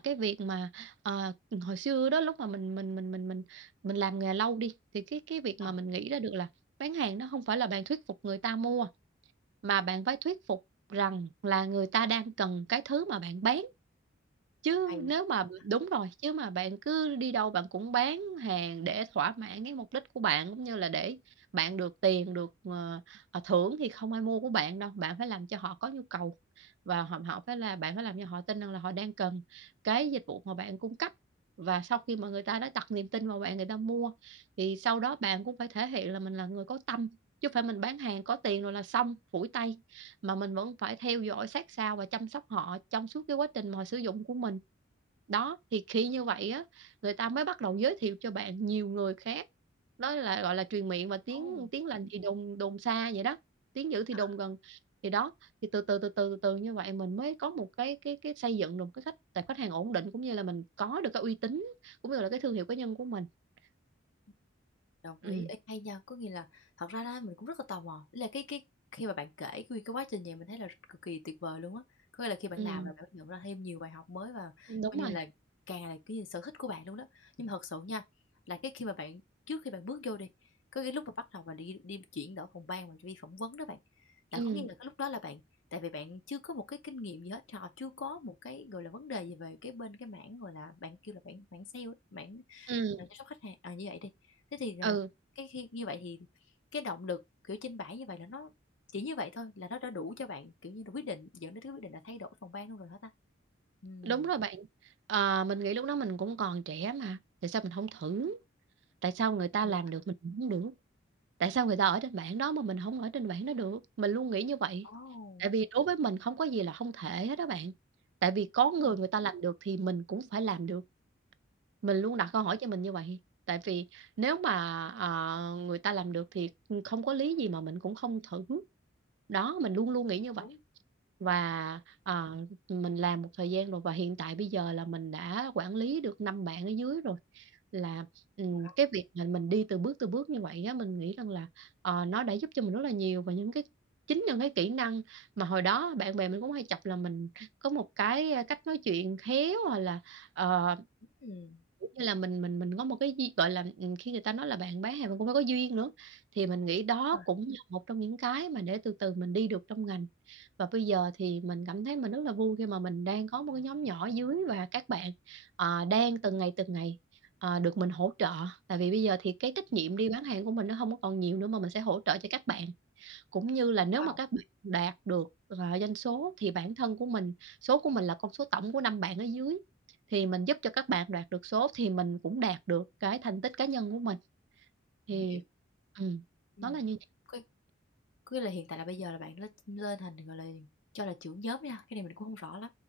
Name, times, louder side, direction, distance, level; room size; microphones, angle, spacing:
voice 1, 0.0-6.5 6.8-8.9 9.6-10.6 10.9-13.7 14.6-21.2 21.5-31.1 31.6-37.2 37.4-44.6 45.3-49.5 50.0-53.4 53.8-55.3 55.6-63.3 65.2-65.5 72.6-72.9 74.7-75.2 84.3-84.7 92.7-93.0 94.8-95.1 104.0-104.7 105.1-108.4 109.0-110.7 111.4-114.9 115.4-117.7 118.2-120.8 121.8-123.2 123.5-128.6 129.3-130.5 131.2-137.4 137.7-138.1 138.4-143.6 144.1-150.8 152.0-167.0 167.4-172.7 173.0-179.6 180.1-184.2 185.1-185.4 186.0-186.2 186.6-187.0, right 6 dB, 65° right, 0.3 m, -32 dB
voice 2, 51.3-51.7 65.0-68.6 68.9-71.8 72.1-75.3 75.7-78.0 78.5-79.2 79.5-80.3 80.7-83.8 84.3-85.4 85.7-94.1 94.5-95.0 95.4-96.3 96.7-97.2 97.5-98.5 98.9-103.1 103.8-104.3 109.6-109.9 114.8-115.5 118.8-119.0 130.4-130.6 138.5-138.8 151.2-151.6 157.1-157.3 174.0-174.2 185.1-185.4 186.6-186.8 187.3-187.4 188.3-190.7 190.9-192.7, left 3 dB, 80° left, 0.7 m, -41 dB
3.8 x 2.4 x 2.8 m
head